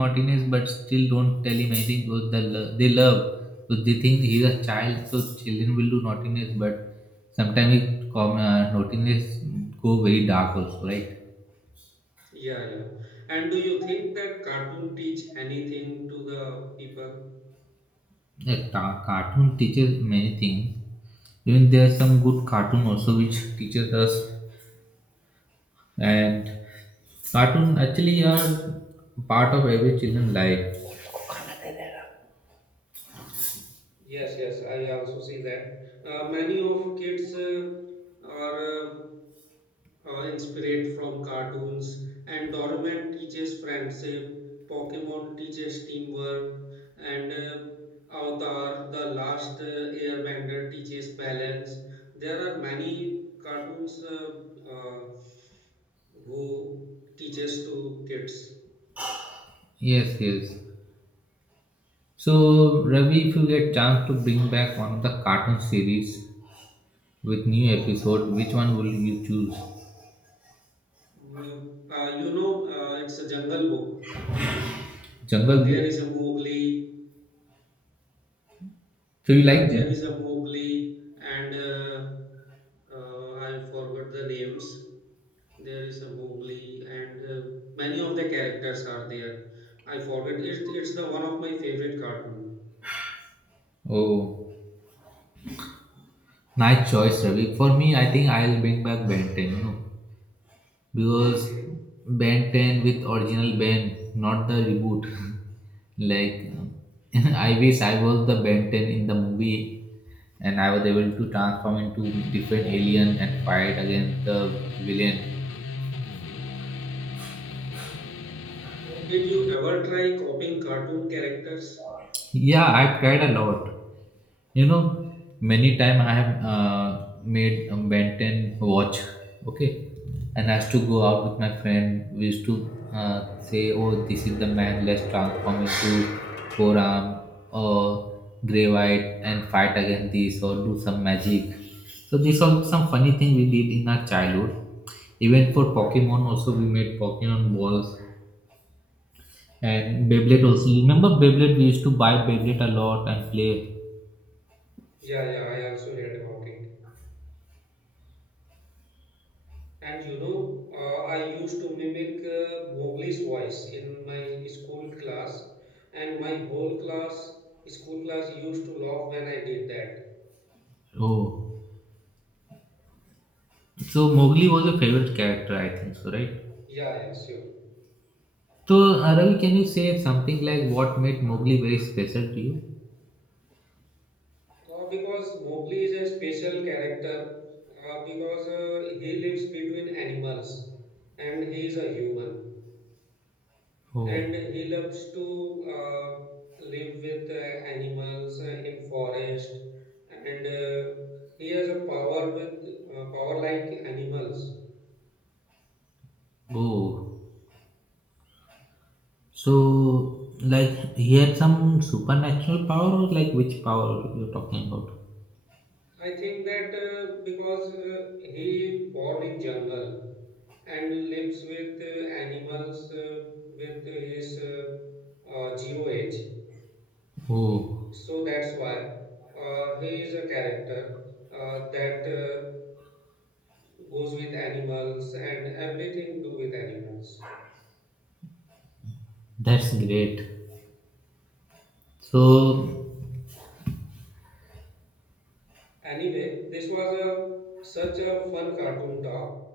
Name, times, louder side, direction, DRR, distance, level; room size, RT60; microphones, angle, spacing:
voice 1, 0.0-3.3 3.7-6.8 7.4-11.1 18.4-20.8 21.5-24.3 26.0-26.8 27.2-28.8 29.3-32.1 33.1-33.6 59.0-59.5 59.8-60.6 62.2-66.2 66.5-66.7 67.2-70.1 71.4-71.5 74.0-75.8 78.6-78.7 79.3-79.8 92.8-93.3 93.8-94.3 95.4-95.8 96.6-99.8 100.9-101.8 102.0-105.4 106.0-106.7 107.1-109.7 110.4-115.3 117.2-117.4 117.7-118.0 118.6-118.9 121.8-123.7 124.5-125.0 125.4-129.8 130.1-136.3 136.6-137.2 137.5-138.0 138.4-144.6 144.9-148.1 149.3-153.6 170.9-171.3 173.8-176.3 178.7-182.6 193.9-194.2 206.5-207.0 209.4-214.8 227.3-227.7 237.2-237.5 238.8-238.9 239.4-240.3 242.1-243.5, right 1 dB, 10° right, 2 dB, 0.6 m, -22 dB
voice 2, 12.3-17.2 34.0-35.7 36.0-37.7 38.2-39.1 40.0-44.3 44.7-46.6 47.0-47.7 48.1-53.1 53.4-55.1 55.4-55.5 56.1-56.9 57.2-58.5 71.1-73.9 75.4-76.7 79.3-80.8 81.2-82.2 82.9-84.8 85.6-92.5 101.2-101.6 118.8-121.8 150.2-150.6 155.0-156.7 159.8-165.4 165.9-167.3 167.6-170.0 176.7-177.5 184.6-187.4 187.7-190.6 191.2-192.5 194.0-196.2 196.6-199.5 200.1-201.0 201.4-204.5 216.0-220.0 220.7-224.8 225.2-226.3 227.9-229.0 229.3-230.9 231.3-232.4 233.8-237.2 245.8-247.2 247.6-249.3, equal, 50° right, -2 dB, 2.9 m, -31 dB
sound 1, 112.0-119.6, left 3 dB, 75° left, 0.6 m, -33 dB
sound 2, 132.5-137.7, left 2 dB, 55° left, 1.4 m, -37 dB
17.5 x 6.5 x 2.7 m, 1.1 s
head